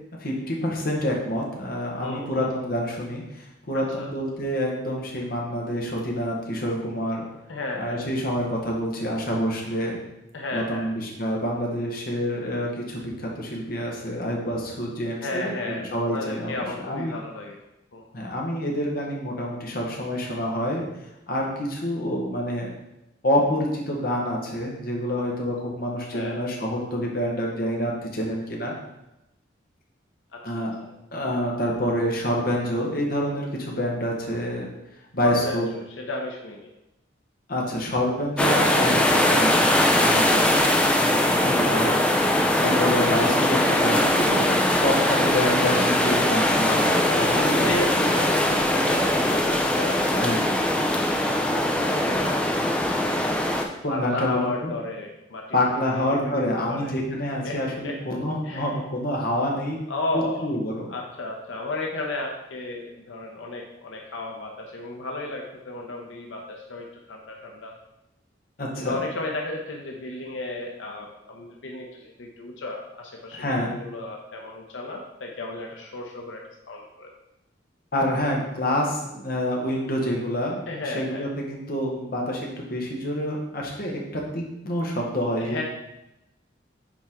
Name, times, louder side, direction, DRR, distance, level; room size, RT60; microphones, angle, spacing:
voice 1, 0.2-7.2 7.8-10.0 10.5-17.2 18.1-20.8 21.3-22.7 23.2-28.7 30.4-30.8 31.1-34.7 35.1-35.6 37.5-39.6 40.0-42.0 42.6-47.7 50.2-50.4 53.8-54.7 55.5-59.8 60.4-60.9 68.6-69.0 73.3-73.7 77.9-85.6, equal, 50° left, -1 dB, 1.4 m, -27 dB
voice 2, 2.0-2.5 3.7-4.1 7.5-8.1 10.3-10.9 15.2-17.6 17.9-18.1 26.1-26.4 30.3-30.9 35.2-36.7 39.8-39.9 41.1-41.4 47.0-52.5 53.0-53.3 53.9-57.0 57.4-58.0 58.4-58.6 59.9-60.5 60.9-67.7 68.7-77.1 80.7-81.3 85.4-85.6, left 2 dB, 90° left, 0 dB, 0.8 m, -33 dB
sound 1, 38.4-53.6, left 1 dB, 5° left, 0.5 m, -21 dB
7.3 x 4.5 x 3.7 m, 0.91 s
head